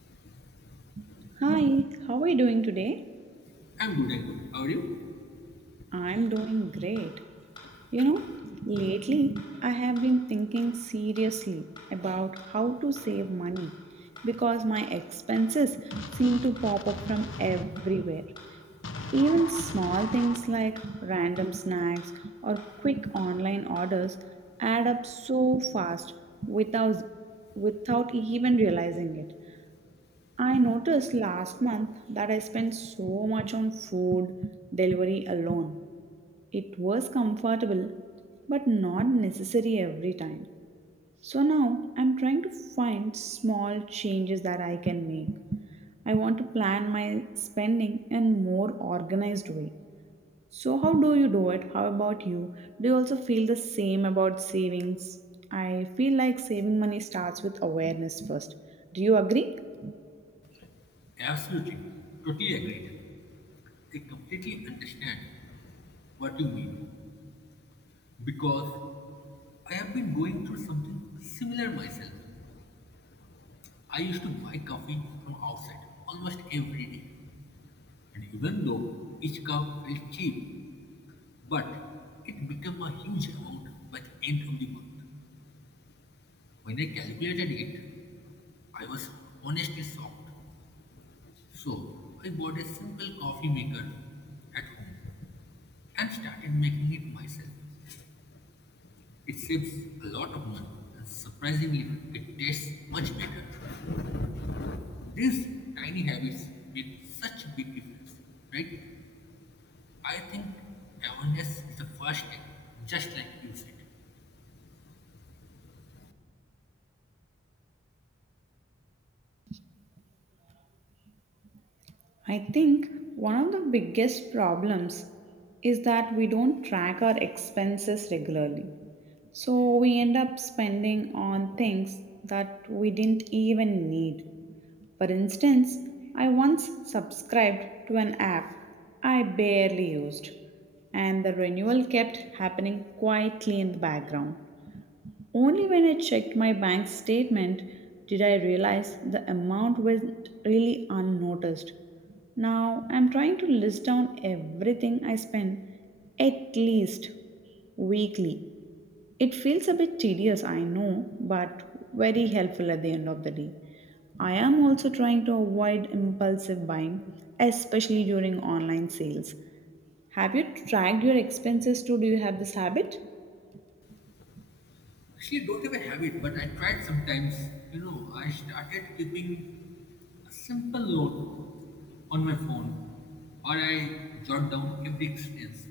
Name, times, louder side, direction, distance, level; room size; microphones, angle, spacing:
voice 1, 1.4-3.1 5.9-7.2 7.9-13.7 14.2-18.2 19.1-22.1 22.4-24.2 24.6-26.1 26.4-27.1 27.6-29.3 30.4-35.8 36.5-38.0 38.5-40.5 41.2-45.6 46.1-47.3 47.6-49.7 50.5-55.1 55.5-58.5 58.9-59.5 59.8-59.9 62.6-62.7 122.3-125.0 125.6-128.7 129.3-132.0 132.2-134.2 135.0-135.9 136.1-138.6 139.0-140.3 140.9-144.4 144.7-144.8 145.3-147.7 148.1-150.2 150.4-151.6 152.4-155.6 156.2-157.1 157.8-158.4 159.2-161.7 161.9-163.5 164.1-167.0 167.4-169.3 170.1-173.0, right 3 dB, 35° right, 0.5 m, -27 dB
voice 2, 3.7-4.9 7.6-7.7 61.2-61.8 62.2-62.9 63.9-65.7 66.2-66.8 68.2-68.7 69.7-71.0 71.3-72.5 73.9-75.8 76.1-77.0 78.1-78.9 79.2-80.4 81.4-81.7 82.2-83.6 83.9-84.8 86.6-87.7 88.7-89.1 89.4-90.1 91.2-91.9 92.2-93.9 94.5-95.1 95.9-97.5 97.9-98.0 99.3-100.7 100.9-105.5 105.7-106.4 106.7-106.9 107.2-107.8 108.5-108.8 110.0-110.5 111.0-112.4 112.8-113.7 116.0-116.1 175.2-177.5 177.7-179.4 180.3-181.2 182.1-182.7 183.4-185.5, left 2 dB, 60° left, 1.5 m, -33 dB
sound 1, 6.4-6.5 7.0-7.1 7.6-7.7 8.2-8.3 8.8-8.9 9.4-9.5 10.0-10.1 10.6-10.7 11.2-11.3 11.8-11.9 12.4-12.5 13.0-13.1 13.6-13.7 14.2-14.3 14.8-14.9 15.4-15.5 16.0-16.1 16.6-16.7 17.2-17.3 17.8-17.9 18.4-18.5 19.0-19.1 19.6-19.7 20.2-20.3 20.8-20.9 21.4-21.5 22.0-22.1 22.6-22.7 23.2-23.3 23.8-23.9, left 3 dB, 25° left, 5.5 m, -46 dB
sound 2, 15.9-17.6 18.8-20.4, left 3 dB, 75° left, 1.3 m, -38 dB
23.5 x 19.5 x 6.6 m
head